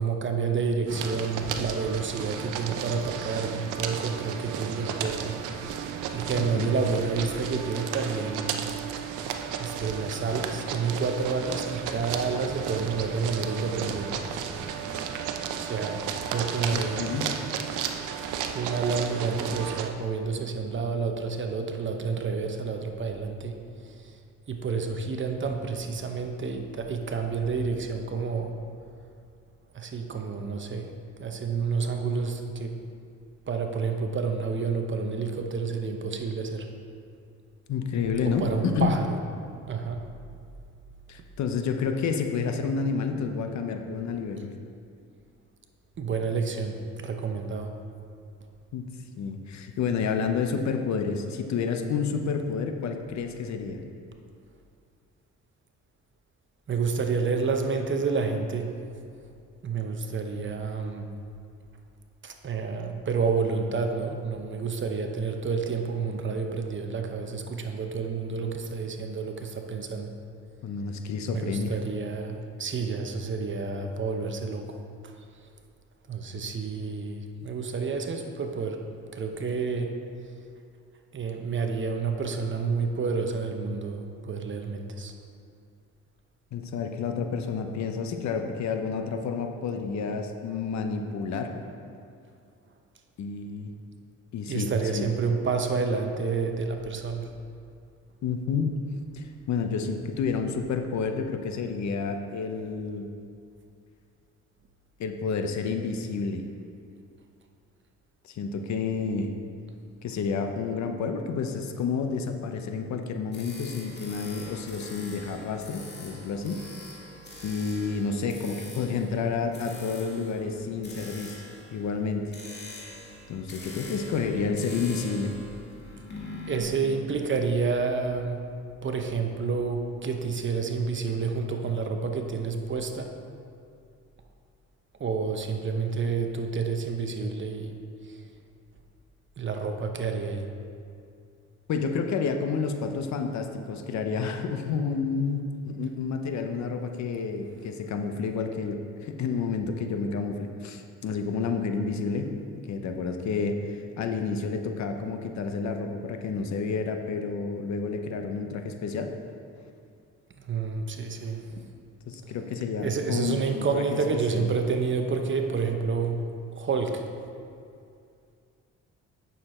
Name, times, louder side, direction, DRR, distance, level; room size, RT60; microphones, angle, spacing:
voice 1, 0.0-5.4 6.1-8.7 9.6-15.2 15.5-17.2 18.5-24.2 24.5-28.5 29.7-30.9 31.2-32.8 33.5-36.7 38.2-39.2 39.7-40.0 46.0-47.8 56.7-58.7 59.6-61.1 62.2-70.2 71.3-74.8 76.1-78.8 79.1-80.0 81.1-85.1 94.5-97.3 126.5-128.4 128.8-133.2 135.0-137.8 138.1-138.2 139.4-140.5 160.4-161.7 162.8-166.3 166.5-167.1, right 5 dB, 40° right, 5 dB, 0.9 m, -29 dB
sound 1, 0.9-19.9, right 8 dB, 85° right, 0.7 m, -34 dB
voice 2, 16.7-17.3 37.7-39.0 41.1-44.5 48.7-48.9 49.2-53.8 70.6-71.7 86.5-91.5 93.2-93.7 94.3-94.7 94.9-95.1 98.2-98.8 99.1-103.1 105.0-106.4 108.2-109.3 110.0-116.6 117.4-122.2 123.3-125.3 141.7-159.1 162.1-164.0 164.3-164.5, left 5 dB, 65° left, 6 dB, 0.8 m, -30 dB
sound 2, 113.3-126.6, left 2 dB, 35° left, 2.0 m, -44 dB
8.9 x 6.7 x 4.3 m, 2.4 s
cardioid pair, 90°, 30 cm